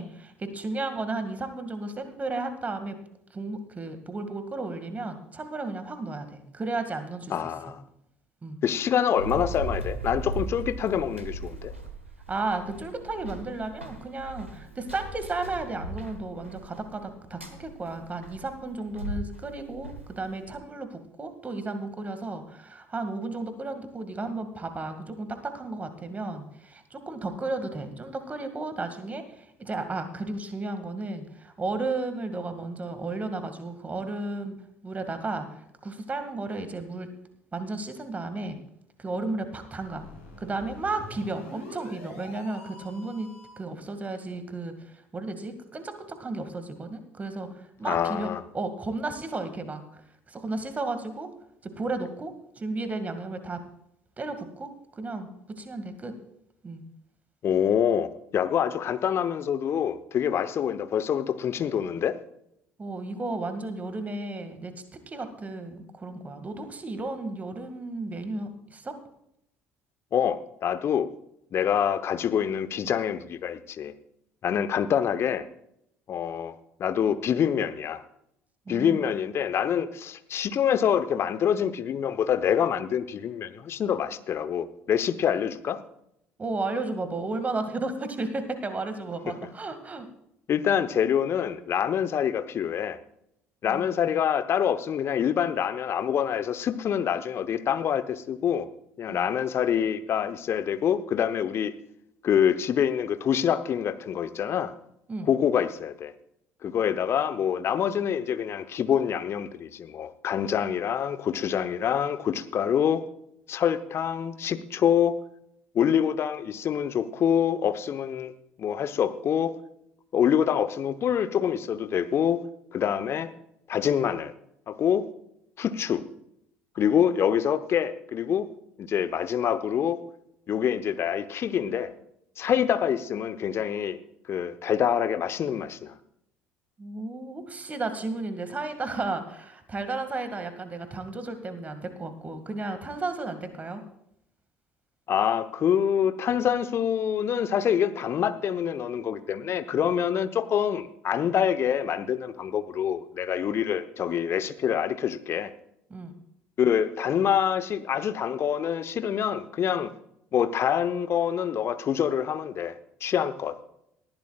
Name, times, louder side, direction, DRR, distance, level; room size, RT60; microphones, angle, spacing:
voice 1, 0.0-3.0 3.3-7.7 8.4-8.6 12.3-34.5 34.8-37.1 37.5-38.6 39.0-40.0 40.4-43.3 43.6-50.0 50.3-51.3 51.6-53.6 54.2-56.2 56.6-56.8 62.8-64.7 65.1-69.0 78.7-79.1 86.4-90.1 93.6-93.9 99.1-99.3 105.1-105.3 136.8-143.8 155.9-156.1, right 2 dB, 25° right, 9 dB, 2.0 m, -34 dB
voice 2, 7.3-7.8 8.6-11.7 47.9-48.4 57.4-62.2 70.1-71.1 71.5-73.9 74.4-75.4 76.1-76.5 76.8-78.0 78.7-85.8 90.5-93.0 93.6-98.7 99.0-101.7 102.2-104.7 105.3-106.1 106.6-113.0 113.5-115.2 115.7-118.3 118.6-119.5 120.1-122.4 122.7-123.3 123.7-124.3 124.7-125.0 125.6-126.0 126.8-128.5 128.8-130.0 130.5-131.9 132.4-134.0 134.3-135.9 145.1-155.5 156.6-159.9 160.3-162.8 163.0-163.6, left 8 dB, 40° left, 12 dB, 1.0 m, -26 dB
Run, 9.2-20.6, right 1 dB, 90° right, 1.3 m, -38 dB
sound 1, 39.8-43.7, left 2 dB, 80° left, 5.4 m, -45 dB
19.5 x 15.0 x 2.4 m, 0.76 s
figure-of-eight pair, 60°, 7 cm